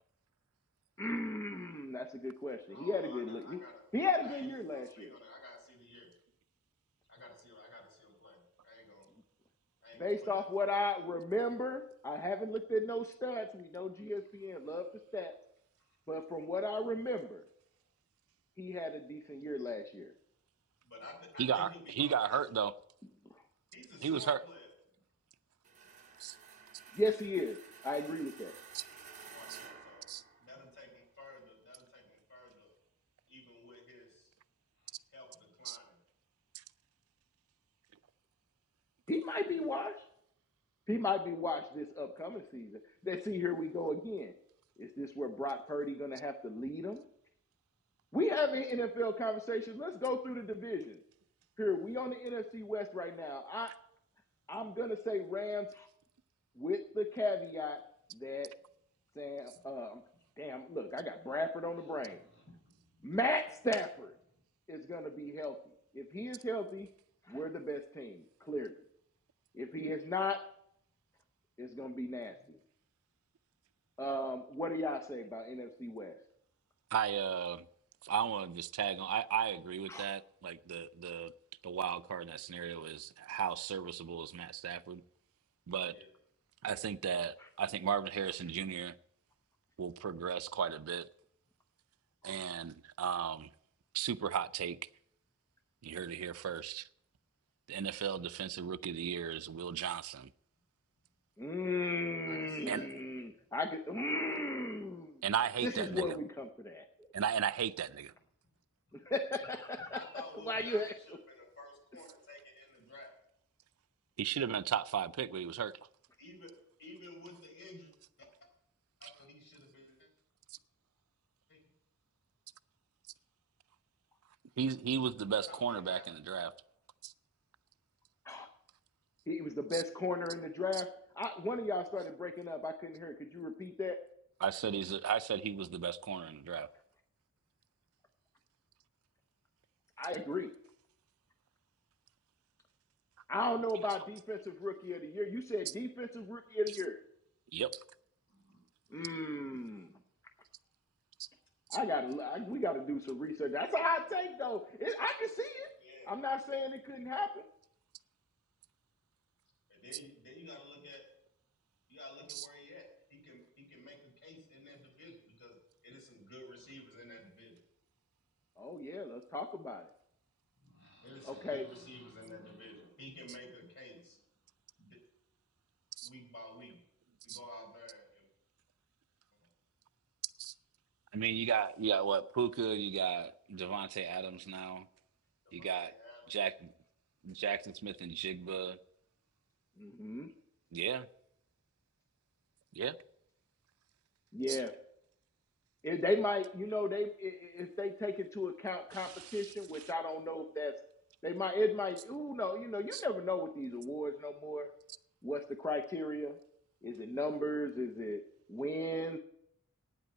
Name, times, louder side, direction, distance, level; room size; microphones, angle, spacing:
voice 1, 1.0-3.6 3.9-5.1 10.0-14.9 15.1-15.3 16.1-17.4 18.6-20.1 26.9-27.6 27.8-28.5 39.1-40.0 40.9-44.3 44.8-47.0 48.1-51.0 51.6-53.7 54.5-55.9 56.6-57.8 58.1-58.5 59.2-60.0 60.4-62.2 63.0-64.1 64.7-65.5 65.9-66.9 67.3-68.8 69.5-70.4 71.6-72.3 74.0-76.1 79.9-80.0 92.2-92.3 101.4-105.2 105.6-106.8 109.1-110.0 110.5-110.9 128.3-128.5 129.3-130.9 131.2-134.0 140.0-140.5 143.3-147.0 148.9-149.9 151.7-155.7 156.1-157.4 168.6-169.9 171.2-171.6 189.8-190.3 194.3-194.7 195.8-200.7 201.2-204.7 205.2-206.3 206.8-208.2 208.5-209.2, left 1 dB, 15° left, 0.6 m, -36 dB
voice 2, 2.7-3.9 4.2-6.1 7.1-9.1 9.8-11.0 13.9-14.2 14.6-14.8 15.8-15.9 20.8-22.4 23.7-24.7 29.1-30.0 30.4-32.7 33.3-34.3 34.8-36.0 61.2-61.4 61.8-63.2 72.3-72.5 85.9-86.1 102.3-102.9 105.4-106.0 108.9-109.0 109.8-113.1 116.2-116.5 116.8-117.9 118.2-118.3 119.0-120.1 121.5-121.6 125.3-126.0 148.3-148.6 148.9-150.0 155.8-156.1 159.7-161.0 161.9-165.6 165.8-167.6 170.6-174.2 174.8-175.0 176.0-176.8 177.2-178.3 185.6-186.3, left 1 dB, 55° left, 4.6 m, -53 dB
voice 3, 21.4-22.7 24.0-24.4 26.2-26.4 28.7-28.8 30.1-30.2 35.7-35.8 36.5-36.6 76.9-77.7 78.0-81.3 81.6-85.0 85.7-86.0 86.6-88.9 89.8-91.1 92.2-93.5 93.9-94.8 95.8-96.9 97.7-100.3 102.7-102.8 105.2-106.2 107.1-108.1 114.2-115.7 124.6-126.5 127.0-127.1 129.7-129.8 130.7-130.8 134.4-136.7 147.5-147.8 151.2-151.3 162.3-162.5 176.0-176.1 177.3-177.4 180.4-180.5 181.1-184.9 185.5-185.9 186.3-186.7 187.2-188.8 190.7-191.1 192.8-193.0 194.5-194.6 198.9-199.9 202.9-203.0, right 8 dB, 85° right, 0.5 m, -35 dB
sound 1, 25.6-30.9, right 6 dB, 35° right, 1.0 m, -54 dB
9.4 x 8.1 x 8.9 m
head